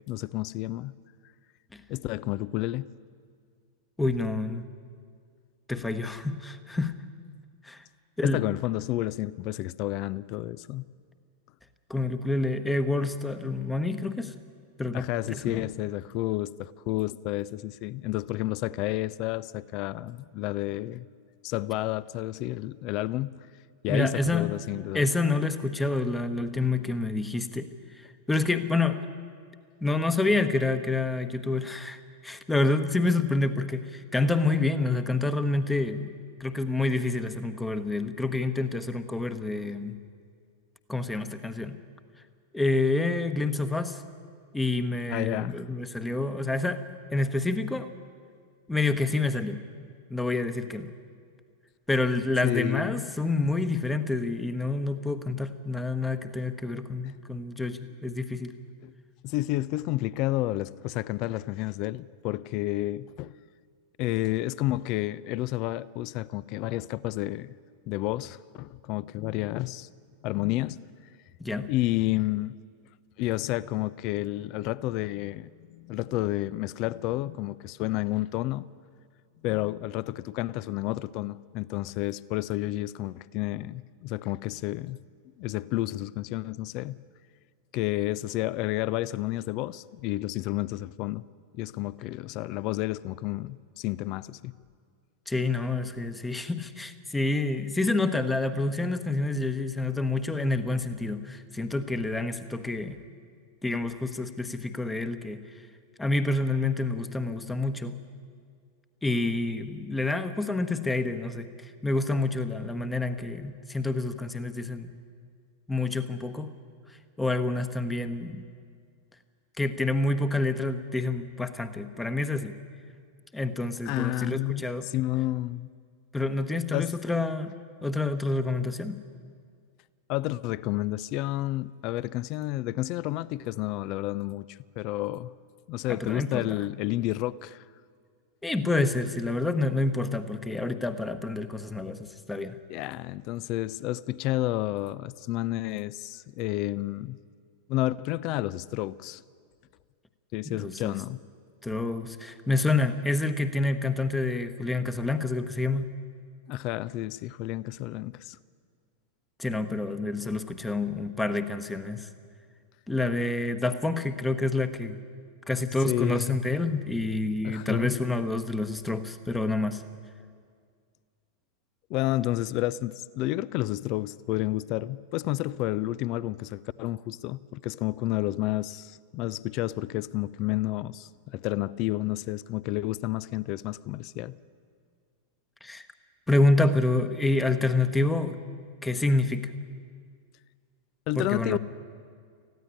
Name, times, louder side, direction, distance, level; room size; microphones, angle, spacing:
voice 1, 0.1-1.0 1.9-2.9 8.2-10.9 14.9-21.0 21.4-23.4 23.8-25.1 39.8-39.9 45.1-45.6 52.4-53.1 58.8-58.9 59.2-63.3 64.0-67.5 67.9-69.9 70.2-70.8 71.7-72.5 73.2-78.7 79.4-85.0 85.4-87.0 87.7-91.2 91.5-94.5 123.9-125.7 126.7-126.9 130.1-135.3 135.7-137.6 142.7-147.2 147.7-149.2 150.3-151.2 156.5-158.4 165.9-166.4 167.4-168.0 171.9-184.4 191.1-191.6, left 17 dB, 40° left, 0.4 m, -30 dB
voice 2, 4.0-4.7 5.7-6.9 7.6-7.8 8.2-8.4 11.9-14.3 14.8-15.7 23.9-24.5 24.9-29.1 29.8-36.1 36.4-40.0 40.9-41.8 42.5-44.0 44.5-46.8 47.1-47.9 48.7-49.6 50.1-50.9 51.9-58.6 71.4-71.7 95.3-103.0 103.6-105.4 106.0-108.0 109.0-114.9 115.7-116.5 116.9-118.5 119.6-122.5 123.3-124.9 126.1-129.0 135.9-136.5 138.4-142.6 150.4-151.0 151.6-155.9 159.4-162.1 162.9-165.0 165.5-169.8 185.6-185.9 186.3-188.4 188.8-189.5 191.2-191.6, left 2 dB, 10° left, 1.0 m, -28 dB
18.5 x 15.0 x 10.0 m
figure-of-eight pair, 90°, 0 cm